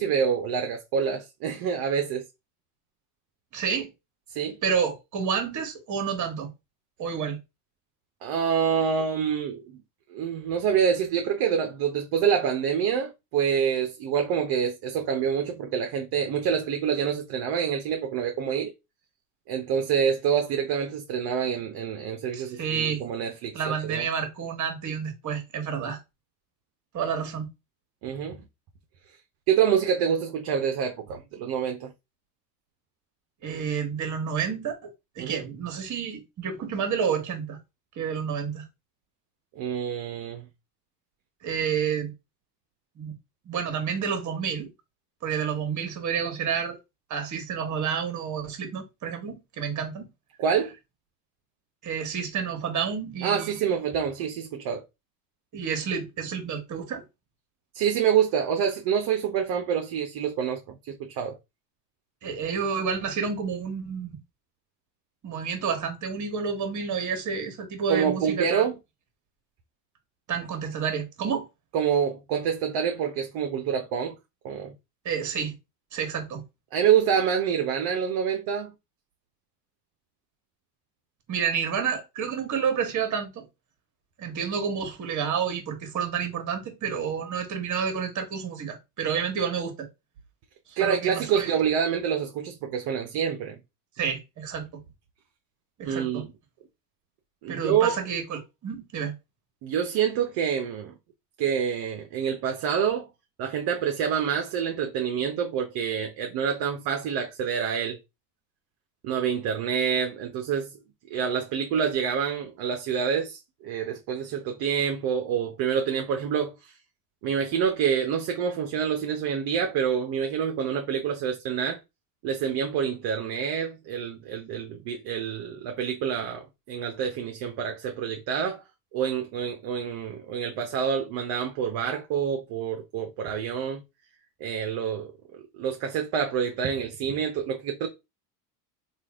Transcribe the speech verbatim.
sí veo largas colas, a veces. ¿Sí? Sí. ¿Pero como antes o no tanto? ¿O igual? Um, no sabría decirte. Yo creo que durante, después de la pandemia, pues igual como que eso cambió mucho porque la gente, muchas de las películas ya no se estrenaban en el cine porque no había cómo ir. Entonces todas directamente se estrenaban en, en, en servicios sí, como Netflix. La etcétera. Pandemia marcó un antes y un después, es verdad. Toda la razón. Uh-huh. ¿Qué otra música te gusta escuchar de esa época, de los noventa? Eh, de los noventa, es uh-huh. que no sé si yo escucho más de los ochenta que de los noventa. Uh... Eh, bueno, también de los dos mil, porque de los dos mil se podría considerar a System of a Down o Slipknot, por ejemplo, que me encantan. ¿Cuál? Eh, System of a Down. Y... Ah, System of a Down, sí, sí he escuchado. ¿Y Slip, Slipknot te gusta? Sí, sí me gusta. O sea, no soy súper fan, pero sí, sí los conozco, sí he escuchado. Eh, ellos igual nacieron como un movimiento bastante único en los dos mil, ¿no? Y ese, ese tipo de ¿Como música tan, tan contestataria. ¿Cómo? Como contestatario porque es como cultura punk. Como... Eh, sí, sí, exacto. A mí me gustaba más Nirvana en los noventa. Mira, Nirvana creo que nunca lo he apreciado tanto. Entiendo como su legado y por qué fueron tan importantes, pero no he terminado de conectar con su música. Pero obviamente igual me gusta. Claro, hay clásicos no soy... que obligadamente los escuchas porque suenan siempre. Sí, exacto. Exacto. Mm. Pero yo, pasa que... ¿Mm? Dime. Yo siento que, que en el pasado la gente apreciaba más el entretenimiento porque no era tan fácil acceder a él. No había internet, entonces las películas llegaban a las ciudades eh, después de cierto tiempo, o primero tenían, por ejemplo, me imagino que, no sé cómo funcionan los cines hoy en día, pero me imagino que cuando una película se va a estrenar, les envían por internet el, el, el, el, la película en alta definición para que sea proyectada, o en, o en, o en, o en el pasado mandaban por barco, por, por, por avión, eh, lo, los cassettes para proyectar en el cine, lo que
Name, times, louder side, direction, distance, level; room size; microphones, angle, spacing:
voice 1, 0.0-2.2 4.3-4.6 8.2-9.8 10.1-18.7 19.5-24.1 28.0-28.4 29.5-31.9 35.2-35.4 39.6-40.5 50.4-50.7 53.2-54.8 57.7-61.4 67.9-68.7 71.7-74.1 74.4-74.7 76.7-78.7 90.8-93.6 95.8-96.3 97.4-98.0 99.6-100.9 101.4-103.1 103.4-108.0 109.0-110.7 111.1-116.7 117.2-121.8 122.2-128.6 128.9-133.8 134.4-135.1 135.5-137.9, right 7 dB, 55° right, 0.8 m, -27 dB
voice 2, 3.5-3.9 4.6-6.5 7.0-7.4 22.3-23.0 23.5-26.0 26.9-27.5 33.4-34.9 35.2-37.6 37.9-38.6 41.4-42.1 43.0-43.1 43.4-44.7 45.2-46.8 47.1-50.1 51.8-53.6 55.5-57.0 62.2-64.2 65.2-68.6 70.3-71.5 75.0-75.5 75.9-76.4 81.3-83.4 84.2-89.9 90.7-91.5 94.0-94.7 95.8-96.3 97.5-99.1, right 7 dB, 40° right, 1.4 m, -29 dB
3.2 x 2.5 x 3.5 m
supercardioid pair, 100°, 46 cm